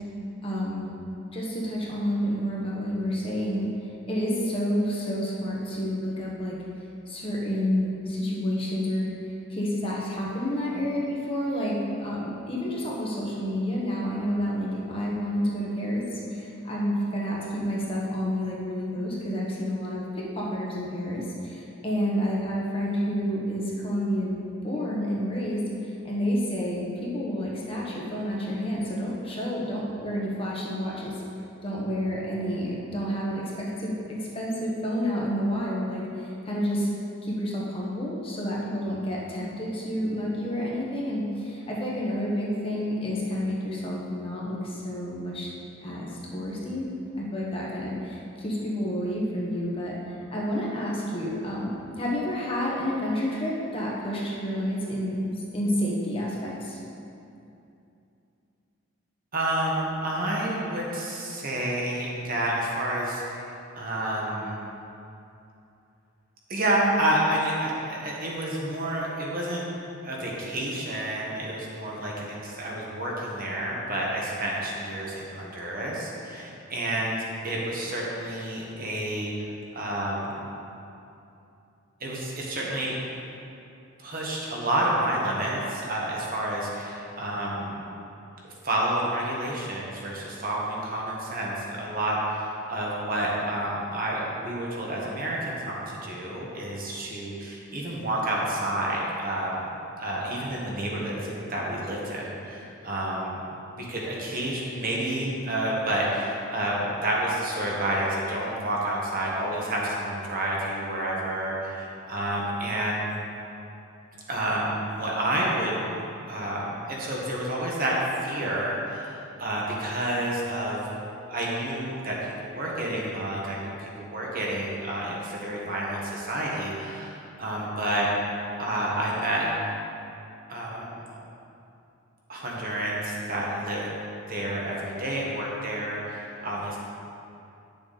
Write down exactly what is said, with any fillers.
um, just to touch on a little bit more about what you were saying, it is so, so smart to look up like certain situations or cases that has happened in that area before. Like, um, even just off of social media. Now I know that like if I'm wanting to go to Paris, I'm gonna have to keep my stuff on me like really close because I've seen a lot of pickpocketers in Paris. And I've had a friend who is Colombian born and raised, and they say people will like snatch your phone out your hand. So don't show, don't wear any flashy watches. Don't wear any, don't have an expensive expensive phone out in the wild. Like, kind of just keep yourself humble so that people don't get tempted to mug you or anything. And I feel like another big thing is kind of make yourself not look so much as touristy. I feel like that kind of keeps people away from you. But I want to ask you, um, have you ever had an adventure trip that pushed your limits in in safety aspects? Um, I would say that as far as um yeah, uh, I mean, I, I- it was more it wasn't a vacation, it was more of like an ex I was working there, but I spent two years in Honduras, and it was certainly a um it was it certainly pushed a lot of my limits, uh, as far as um following regulations versus following common sense. A lot of what um, I we were told as Americans not to do is to even walk outside, um, uh, even in the neighborhoods that we lived in. Um, we could occasion maybe, uh, but uh, that was the sort of guidance: that don't walk outside. Always have someone drive you wherever. Um, and um, what I would, um, and so there was always that fear, uh, because of I knew that people were getting mugged. I knew people were getting, uh, it was a very violent society. Um, but uh, I met um, Hondurans that lived there every day, worked there. Um,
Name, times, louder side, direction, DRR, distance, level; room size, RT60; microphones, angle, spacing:
voice 1, 0.4-0.9 1.3-6.6 7.1-31.1 31.6-36.9 37.2-45.5 45.8-46.9 47.2-50.0 50.3-56.8, equal, 25° left, -4 dB, 1.2 m, -29 dB
voice 2, 59.3-63.4 63.7-64.6 66.5-69.6 70.0-80.3 82.0-82.9 84.0-87.8 88.6-99.7 100.0-103.4 103.7-113.1 114.3-115.7 116.3-120.8 121.3-128.1 128.6-129.4 130.5-131.2 132.3-133.9 134.3-136.8, right 1 dB, 40° right, -4 dB, 1.4 m, -29 dB
10.0 x 6.9 x 4.2 m, 2.7 s
head